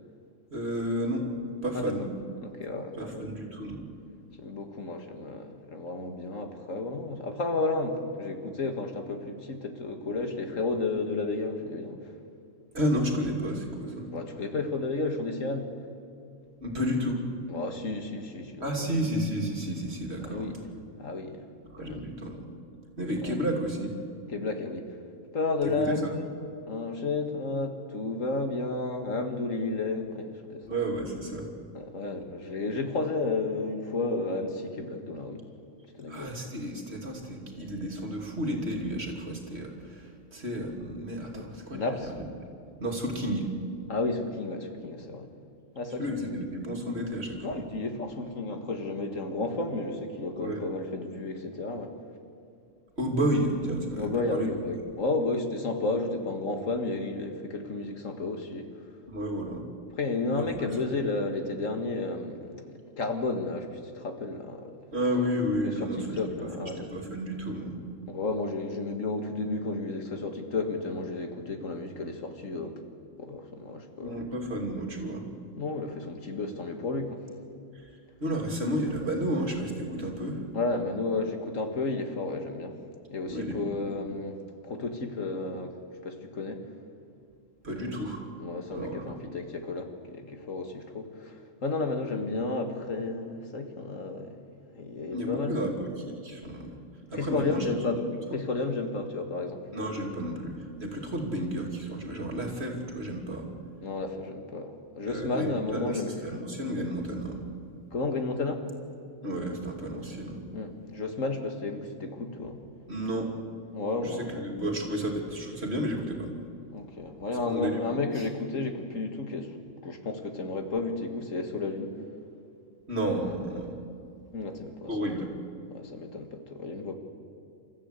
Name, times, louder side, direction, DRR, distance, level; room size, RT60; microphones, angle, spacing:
voice 1, 0.5-1.3 1.6-2.1 3.0-3.8 12.7-14.1 16.6-17.2 18.6-20.5 21.6-22.6 23.0-23.9 25.6-26.0 30.6-31.5 36.1-42.2 42.8-43.5 46.0-47.6 50.4-50.6 53.0-54.5 59.1-59.6 60.3-60.7 64.9-66.5 66.8-67.8 74.0-75.2 77.7-77.9 78.2-80.5 83.3-83.7 87.6-88.3 88.7-89.1 95.1-95.9 96.2-96.8 97.1-98.0 99.7-103.5 105.1-107.4 109.2-110.4 112.9-113.3 114.0-116.3 117.4-117.8 118.2-118.3 122.9-123.8 124.9-125.3, equal, 50° right, 1 dB, 3.4 m, -32 dB
voice 2, 2.4-3.3 4.4-12.0 14.1-15.7 17.5-19.0 20.2-20.7 21.0-21.5 21.8-22.0 23.2-23.4 24.3-24.9 25.3-26.3 26.7-30.7 31.7-35.4 36.0-36.3 41.4-41.5 41.7-42.1 43.9-45.3 45.8-46.4 47.4-51.9 54.0-58.7 60.0-62.7 63.0-64.8 65.2-65.3 66.0-66.9 68.1-72.8 73.2-74.2 75.6-77.2 80.5-82.8 83.1-84.4 84.6-85.8 86.0-86.6 87.8-87.9 88.4-94.4 94.7-95.6 97.1-98.0 98.3-99.7 103.8-106.1 107.9-108.6 110.5-112.6 113.7-114.3 116.7-119.5 119.8-121.9 124.3-125.1 125.7-126.9, left 3 dB, 70° left, 5 dB, 2.2 m, -32 dB
28.5 x 14.0 x 8.3 m, 2.5 s
omnidirectional pair, 1.4 m